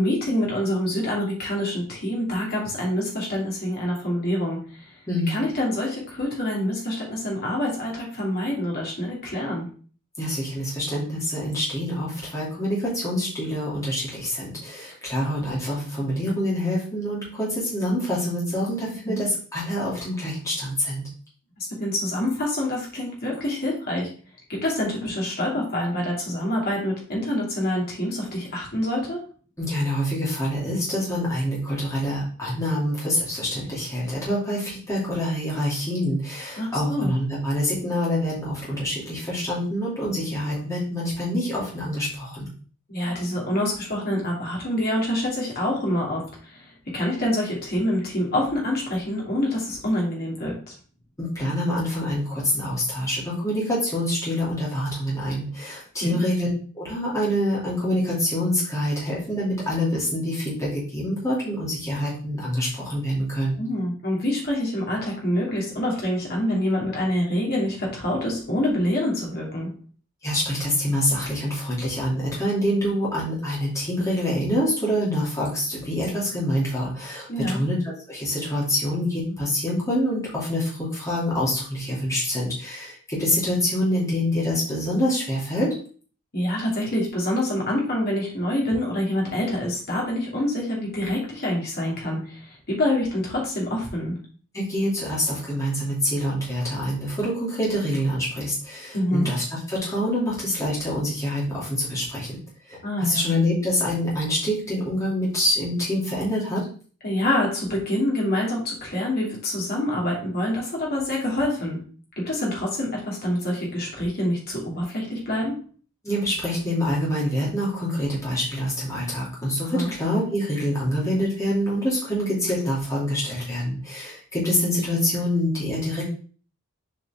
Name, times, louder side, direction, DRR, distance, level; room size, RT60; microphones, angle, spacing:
voice 1, 0.0-4.8 5.3-9.7 19.0-19.2 21.6-24.1 24.5-29.2 36.6-37.1 42.9-50.7 56.0-56.2 63.6-69.7 77.3-77.6 86.3-94.1 98.9-99.3 102.8-103.3 107.0-111.8 112.2-115.6 119.6-119.9, left 1 dB, 45° left, -3 dB, 3.0 m, -26 dB
voice 2, 10.2-21.1 29.6-42.5 51.2-56.5 56.7-63.6 70.2-85.7 94.5-102.3 102.7-106.6 116.0-126.1, left 1 dB, 15° left, -6 dB, 2.9 m, -26 dB
7.4 x 5.1 x 3.8 m, 0.41 s
head